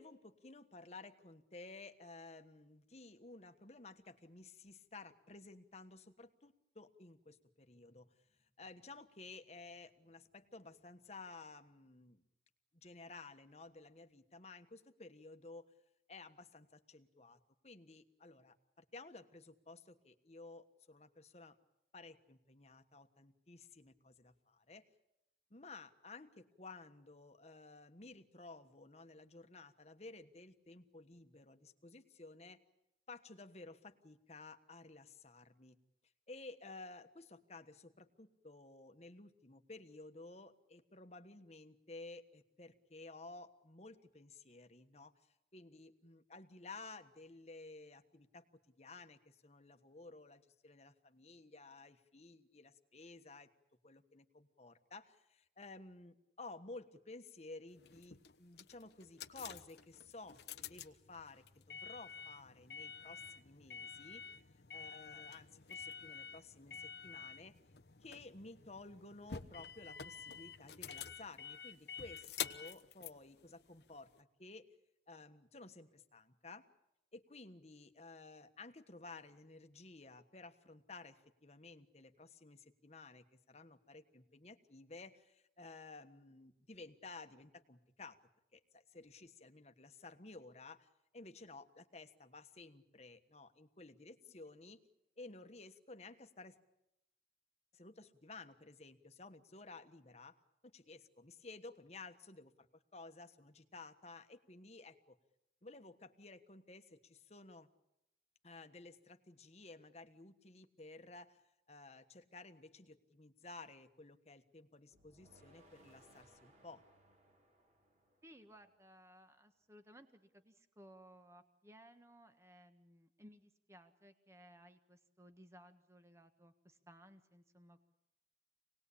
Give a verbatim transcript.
Un pochino parlare con te, ehm, di una problematica che mi si sta rappresentando soprattutto in questo periodo. Ehm, diciamo che è un aspetto abbastanza, mhmm, generale, no, della mia vita, ma in questo periodo è abbastanza accentuato. Quindi, allora, partiamo dal presupposto che io sono una persona parecchio impegnata, ho tantissime cose da fare, ma anche quando, ehm, mi ritrovo, no, nella giornata ad avere del tempo libero a disposizione, faccio davvero fatica a rilassarmi. E, ehm, questo accade soprattutto nell'ultimo periodo e probabilmente, ehm, perché ho molti pensieri, no, quindi, mhmm, al di là delle attività quotidiane che sono il lavoro, la gestione della famiglia, i figli, la spesa e tutto quello che ne comporta, ehm, ho molti pensieri di, mhmm, diciamo così, cose che so che devo fare, che dovrò fare nei prossimi mesi, ehm, anzi forse più nelle prossime settimane, che mi tolgono proprio la possibilità di rilassarmi. Quindi questo poi cosa comporta? Che, ehm, sono sempre stanca e quindi, ehm, anche trovare l'energia per affrontare effettivamente le prossime settimane, che saranno parecchio impegnative, ehm, diventa diventa complicato, perché sai, se riuscissi almeno a rilassarmi ora, e invece no, la testa va sempre, no, in quelle direzioni e non riesco neanche a stare s seduta sul divano, per esempio. Se ho mezz'ora libera, non ci riesco. Mi siedo, poi mi alzo, devo far qualcosa, sono agitata e quindi ecco, volevo capire con te se ci sono, ehm, delle strategie magari utili per, ehm, cercare invece di ottimizzare quello che è il tempo a disposizione per rilassarsi un po'. Sì, guarda, assolutamente ti capisco appieno, ehm, e mi dispiace che hai questo disagio legato a questa ansia, insomma,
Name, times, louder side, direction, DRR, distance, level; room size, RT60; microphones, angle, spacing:
voice 1, 0.0-8.1 8.4-12.2 12.7-15.7 16.1-21.6 21.9-24.8 25.5-32.6 33.1-35.8 36.3-45.1 45.5-53.5 53.8-64.2 64.7-67.6 68.0-74.7 75.1-76.6 77.1-88.2 88.5-90.9 91.1-94.8 95.2-96.6 97.7-100.4 100.6-105.2 105.6-107.7 108.4-111.4 111.7-116.8, left 3 dB, 40° left, 7 dB, 1.4 m, -54 dB
sound 1, 57.8-74.2, left 7 dB, 65° left, 1.0 m, -49 dB
sound 2, 114.9-119.0, right 1 dB, 40° right, 3.8 m, -67 dB
voice 2, 118.2-127.8, equal, 15° right, 8 dB, 1.5 m, -61 dB
26.5 x 19.5 x 8.6 m, 0.87 s
head